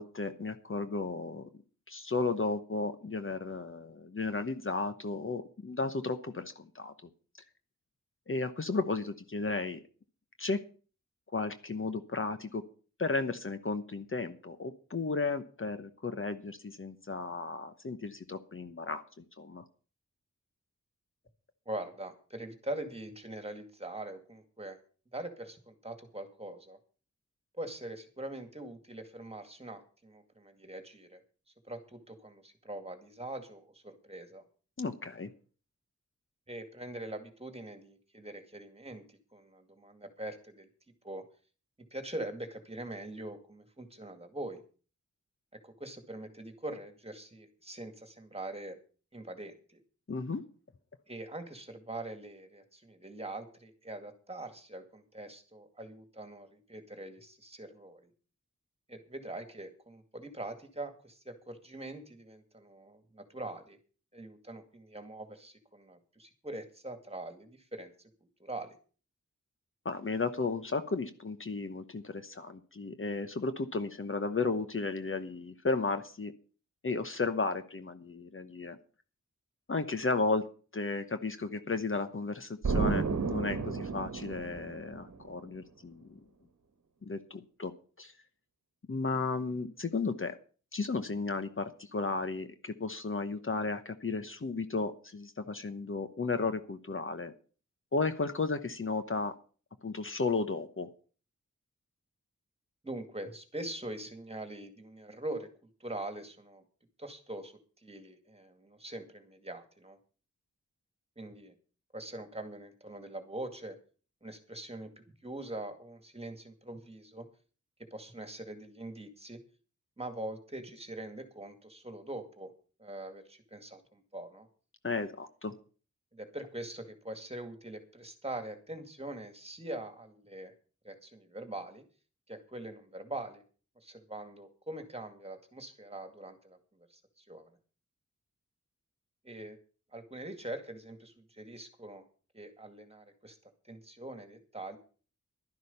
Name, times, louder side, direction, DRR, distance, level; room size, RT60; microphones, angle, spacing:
voice 1, 0.0-1.5 1.9-6.9 8.3-9.8 10.4-10.6 11.3-12.6 13.0-19.6 34.8-35.3 50.1-50.4 69.8-76.3 76.8-78.8 79.7-80.5 80.7-86.2 87.0-87.7 88.0-88.1 88.9-90.4 90.7-97.3 97.9-99.3 99.8-100.9 124.8-125.5, left 3 dB, 45° left, 9 dB, 1.0 m, -34 dB
voice 2, 21.7-24.8 25.1-26.8 27.6-31.2 31.7-34.4 36.5-40.7 41.0-41.2 41.9-44.6 45.5-48.8 49.1-49.8 51.1-58.0 58.9-63.8 64.1-68.1 68.4-68.7 102.8-105.5 105.8-106.6 107.0-110.0 111.2-111.5 111.9-113.8 114.2-114.9 115.2-117.3 117.9-119.4 120.0-122.5 122.8-124.5 126.1-130.5 130.8-131.8 132.3-133.4 133.8-137.6 139.2-139.6 139.9-142.0 142.3-143.4 143.6-144.8, right 1 dB, 20° right, 7 dB, 2.2 m, -43 dB
Explosion, 82.6-85.3, right 4 dB, 70° right, 1.3 m, -32 dB
12.0 x 11.0 x 5.5 m, 0.39 s
wide cardioid pair, 95°, 30 cm